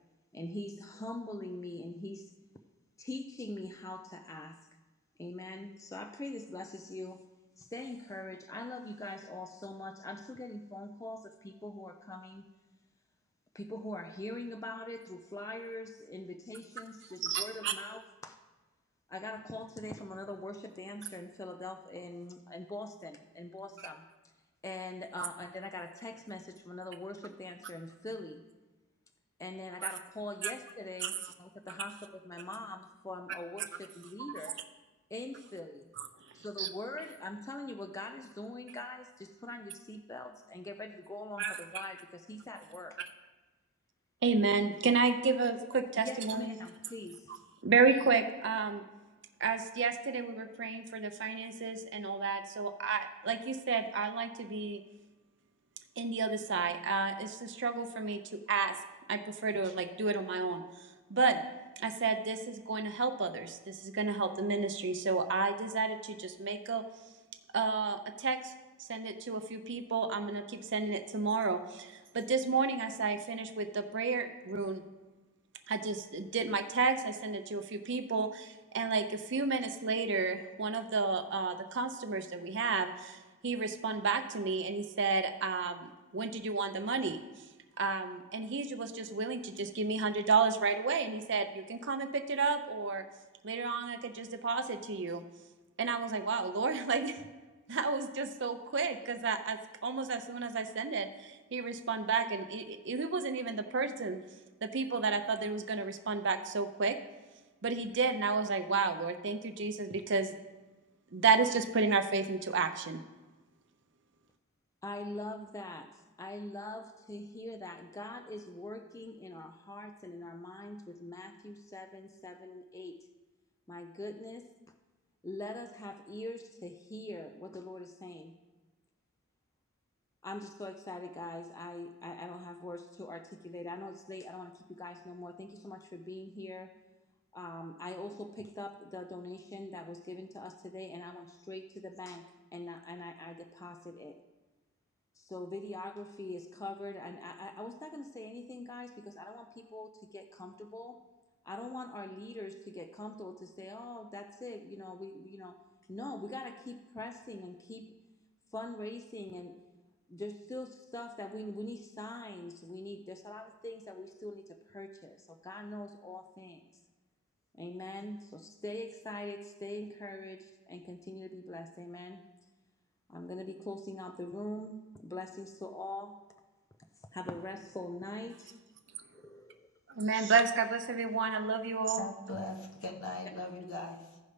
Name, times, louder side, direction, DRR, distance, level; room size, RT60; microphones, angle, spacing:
voice 1, 0.3-2.3 3.0-4.6 5.2-7.3 7.6-12.4 13.5-18.4 19.1-24.1 24.6-28.4 29.4-34.6 35.1-35.9 36.3-43.0 46.0-47.3 114.8-123.0 123.7-124.5 125.2-128.3 130.2-136.7 137.3-142.2 142.5-144.2 145.2-151.0 151.4-155.6 155.9-157.9 158.5-159.6 160.1-166.8 167.5-172.2 173.1-176.2 177.0-178.6 179.1-179.7, left 2 dB, 15° left, 6 dB, 0.4 m, -43 dB
voice 2, 17.2-17.7 30.4-30.5 31.0-31.1 36.0-36.1 36.6-36.7 41.4-41.6 44.2-46.5 47.6-48.8 49.4-54.8 56.0-58.8 59.1-60.6 61.1-61.4 61.8-66.8 67.5-68.5 68.9-74.8 75.7-83.2 83.4-87.2 87.8-93.0 93.4-95.2 95.8-97.2 97.7-104.2 104.6-107.0 107.6-110.3 111.1-113.0 179.9-182.0, right 4 dB, 55° right, 8 dB, 0.6 m, -31 dB
voice 3, 182.0-184.2, left 2 dB, 80° left, 2 dB, 1.4 m, -40 dB
15.5 x 5.4 x 3.3 m, 1.2 s
head